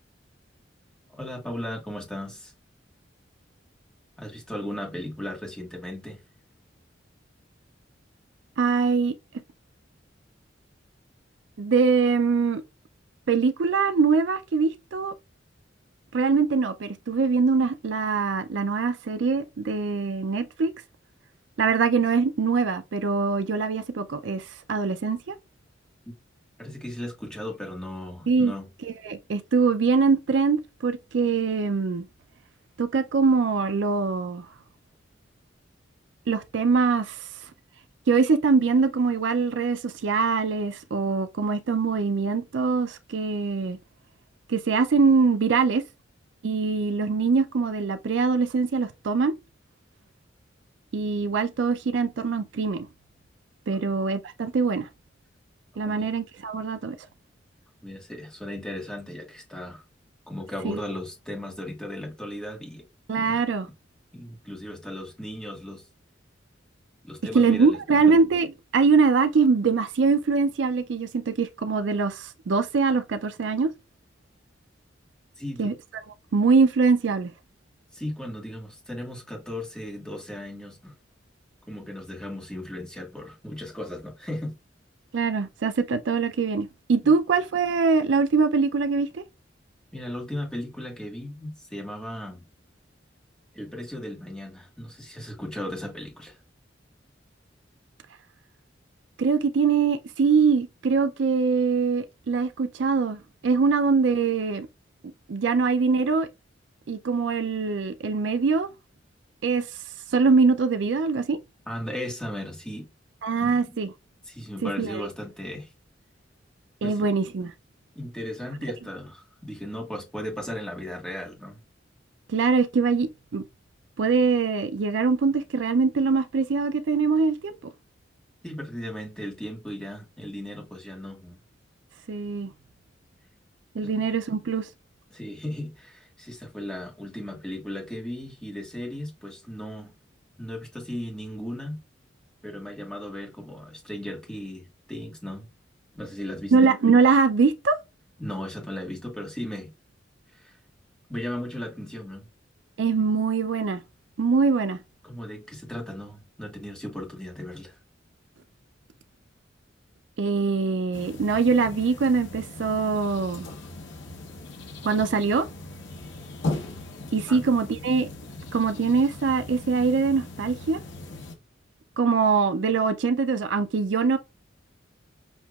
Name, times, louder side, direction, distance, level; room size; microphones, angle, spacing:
voice 1, 1.1-2.5 4.2-6.2 26.6-28.7 53.7-53.9 55.8-56.1 57.8-59.8 60.3-62.8 63.2-63.4 64.1-65.9 67.0-67.8 75.4-75.7 77.9-81.0 81.7-84.5 87.0-87.1 89.9-92.5 93.5-96.4 111.7-112.9 113.4-113.8 114.2-115.7 116.8-117.2 117.9-121.6 128.4-131.4 133.8-134.0 135.1-139.9 140.4-141.8 142.4-145.5 145.9-146.5 148.2-149.7 150.3-150.6 151.1-152.3 155.0-157.7 167.3-167.5, left 1 dB, 5° left, 1.5 m, -36 dB
voice 2, 8.6-9.1 11.6-12.6 13.3-15.1 16.1-20.7 21.6-25.4 28.3-28.5 28.9-32.1 32.8-34.5 36.3-37.3 38.1-43.8 44.5-45.8 46.4-49.3 50.9-52.9 53.7-54.9 55.8-57.0 60.6-60.8 63.1-63.7 67.3-73.7 75.6-75.7 76.3-77.3 85.1-89.2 99.2-104.7 105.3-106.3 106.9-108.7 109.4-109.7 110.1-111.4 113.2-113.9 114.6-115.0 116.8-117.5 122.3-123.4 124.0-127.6 132.1-132.5 133.8-134.7 146.5-147.8 152.8-153.8 154.2-154.8 160.2-163.5 164.8-165.5 167.1-168.1 168.5-170.8 172.0-174.2, right 4 dB, 70° right, 0.4 m, -23 dB
sound 1, 160.9-171.3, left 2 dB, 75° left, 0.9 m, -38 dB
6.9 x 2.8 x 2.3 m
head